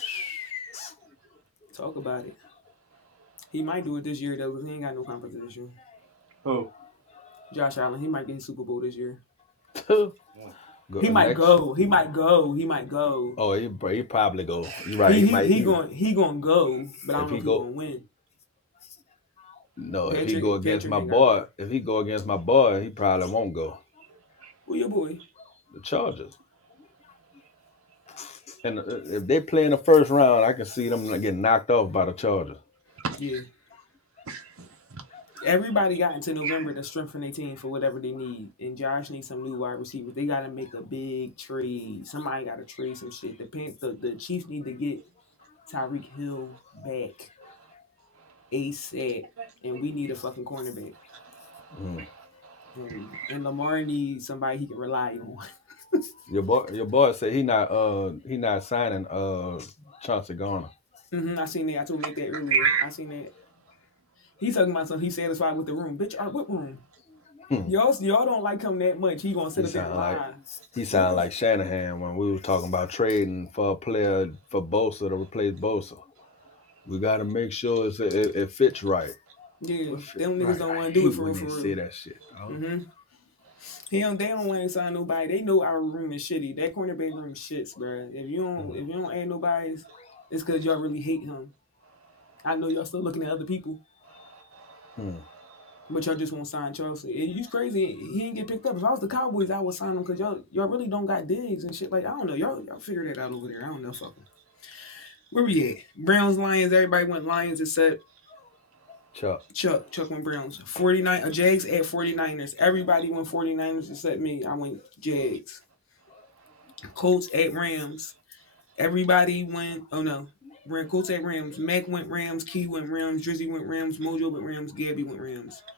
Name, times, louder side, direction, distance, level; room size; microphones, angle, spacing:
voice 1, 0.0-0.7 1.8-2.2 3.5-5.7 7.5-9.2 11.0-13.3 15.1-18.0 20.1-21.3 24.7-25.2 33.2-33.4 35.4-45.0 45.7-47.3 48.5-49.2 49.6-50.9 52.8-55.5 55.9-56.1 61.1-63.3 64.4-66.8 67.7-70.4 70.9-71.2 79.6-81.8 82.5-82.8 83.6-89.8 90.3-91.5 92.4-93.8 95.9-104.1 104.6-108.0 109.5-115.6 117.0-118.1 118.8-120.3 120.7-125.6, left 3 dB, 70° left, 0.9 m, -27 dB
voice 2, 13.4-15.7 17.2-17.6 19.8-23.8 25.8-26.3 28.2-28.3 28.6-32.5 51.8-52.0 56.3-59.7 60.0-60.7 67.5-67.7 69.6-70.2 70.8-75.9 76.9-79.1 80.4-82.0 82.3-82.5 88.6-88.8 95.0-95.2 109.2-109.4, left 3 dB, 30° left, 0.5 m, -25 dB
voice 3, 14.6-15.1 24.4-24.5 30.9-31.0 33.0-33.4 34.3-35.0 35.3-35.5 36.4-36.7 49.4-49.5 49.7-49.8 51.1-53.7 62.3-62.9 77.6-77.7 82.2-82.3 94.2-95.9 103.9-104.0, right 5 dB, 75° right, 0.8 m, -33 dB
3.4 x 2.2 x 3.6 m
head